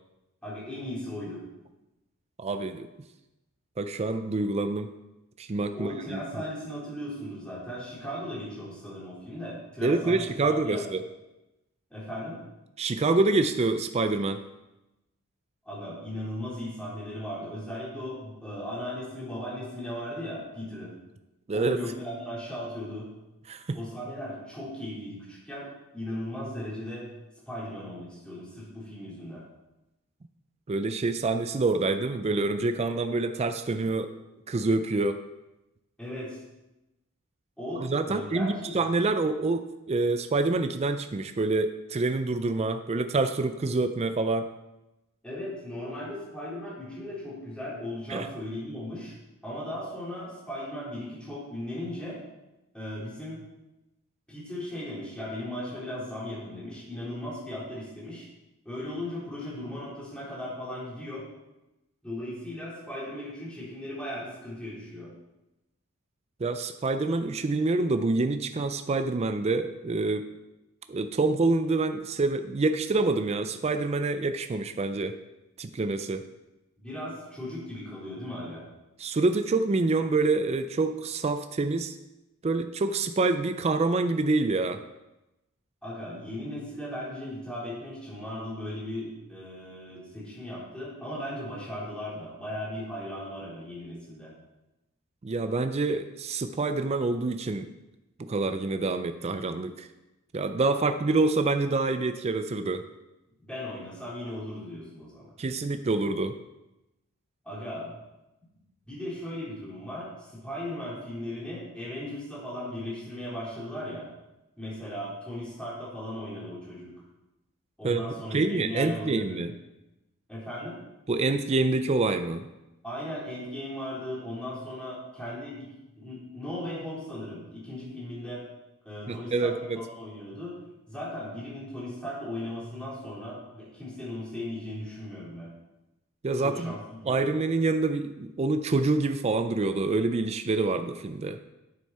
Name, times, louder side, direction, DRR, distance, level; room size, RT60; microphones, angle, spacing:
voice 1, 0.4-1.4 5.7-10.8 11.9-12.4 15.6-20.9 21.5-23.1 23.7-25.7 25.9-27.0 27.5-29.4 36.0-36.4 37.6-38.8 45.2-49.1 49.4-52.2 52.7-53.4 54.3-58.3 58.6-61.2 62.0-65.1 76.8-78.7 85.8-94.3 100.8-101.0 103.4-105.3 107.4-107.9 108.8-114.1 114.6-116.9 117.8-119.5 120.3-120.7 122.8-125.7 126.0-128.4 128.8-130.6 130.9-135.5 136.4-136.8 137.0-137.3, left 1 dB, 5° left, -8 dB, 3.9 m, -37 dB
voice 2, 2.4-2.9 3.8-4.9 5.4-6.2 9.8-11.0 12.8-14.4 21.5-21.8 23.5-23.8 30.7-34.2 34.5-35.2 37.8-44.5 48.1-48.3 66.4-70.3 70.9-75.1 75.6-76.3 79.0-81.9 82.4-84.8 95.2-97.7 98.2-99.9 100.3-102.8 105.4-106.4 117.8-119.5 121.1-122.5 129.1-129.8 136.2-136.8 137.1-141.4, right 3 dB, 30° right, 9 dB, 0.4 m, -27 dB
9.3 x 7.1 x 4.2 m, 0.97 s
head